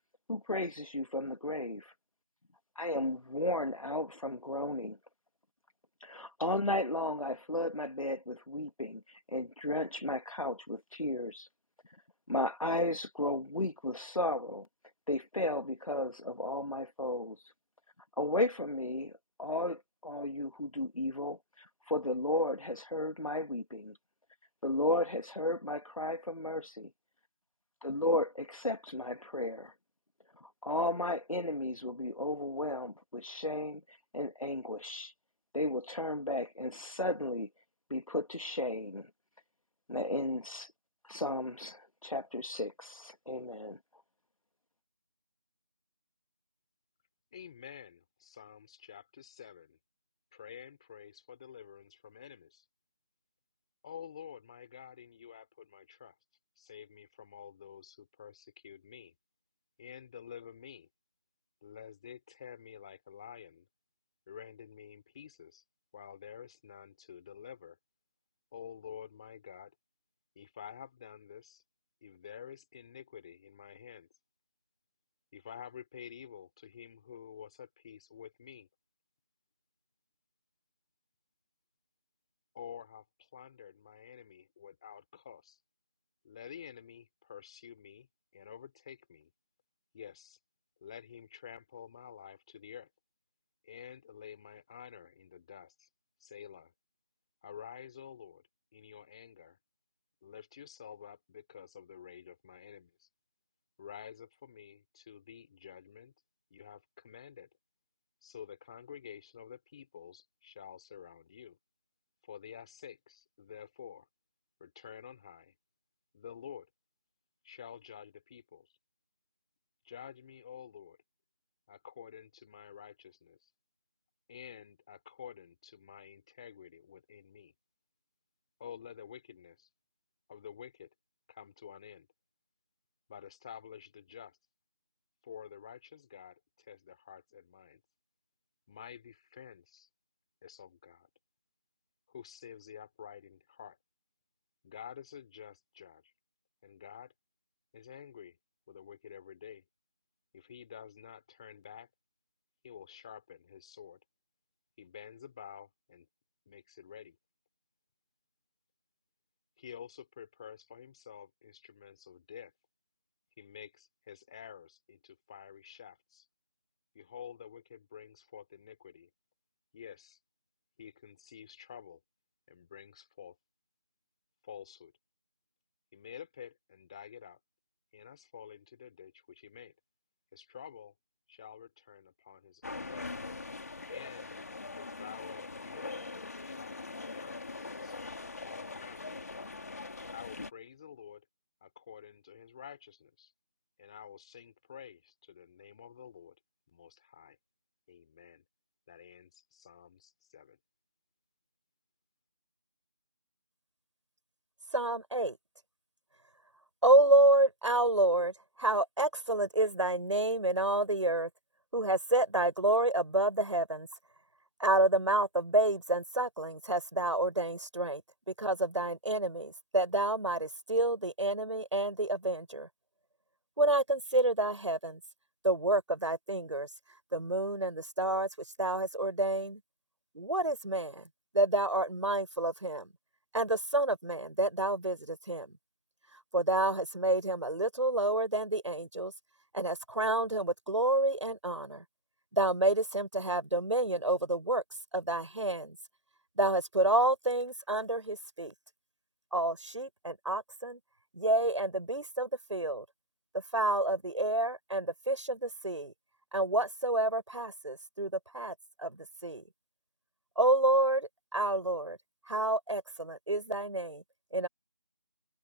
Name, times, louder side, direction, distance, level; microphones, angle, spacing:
voice 1, 0.3-1.9 2.8-5.0 6.0-9.0 9.3-11.5 12.3-14.7 15.1-17.4 18.2-19.1 19.4-24.0 24.6-26.9 27.8-29.7 30.4-33.8 34.1-35.1 35.5-37.5 37.9-39.1 39.9-40.7 41.0-43.8, left 1 dB, 75° left, 2.6 m, -34 dB
voice 2, 47.3-49.8 50.3-52.6 53.8-56.2 56.6-59.2 59.8-60.9 61.6-63.7 64.3-65.6 65.9-67.8 68.5-69.7 70.4-71.6 72.0-74.1 75.3-78.7 82.5-85.6 86.2-88.1 88.3-89.3 89.9-90.4 90.8-92.9 93.6-95.9 96.2-96.7 97.4-98.4 98.7-99.6 100.2-103.1 103.8-106.1 106.5-107.5 108.2-111.6 112.2-114.1 114.6-115.5 116.1-116.7 117.4-118.7 119.8-121.0 121.7-123.5 124.3-127.5 128.6-129.7 130.3-130.9 131.3-132.1 133.1-134.4 135.2-137.8 138.7-139.9 140.4-141.1 142.1-143.8 144.6-146.0 146.6-147.1 147.7-148.4 148.7-149.6 150.3-151.9 152.6-154.0 154.8-156.1 156.5-157.2 159.6-162.5 163.4-166.3 166.9-169.1 169.7-170.2 170.8-172.0 172.5-173.4 174.4-174.9 175.9-177.4 177.9-179.7 180.3-180.9 181.3-183.1 183.9-184.4 184.8-186.1 186.4-188.0 188.4-189.1 190.1-191.2 191.6-193.3 193.8-196.4 196.7-197.4 197.9-198.4 198.9-200.6, left 8 dB, 10° left, 4.0 m, -49 dB
sound 1, 182.6-190.5, left 3 dB, 30° left, 3.5 m, -42 dB
voice 3, 204.7-205.4 206.8-208.3 208.6-211.3 211.7-213.9 214.6-218.0 218.3-222.7 223.6-225.0 225.4-226.7 227.1-228.3 228.6-229.6 230.1-231.0 231.3-232.9 233.3-235.5 236.3-239.1 239.5-241.8 242.3-244.6 244.9-245.8 246.4-248.5 249.3-250.8 251.1-252.9 253.5-255.9 256.3-259.4 260.4-262.0 262.3-264.0 264.3-264.5, right 2 dB, 60° right, 6.8 m, -29 dB
figure-of-eight pair, 175°, 17 cm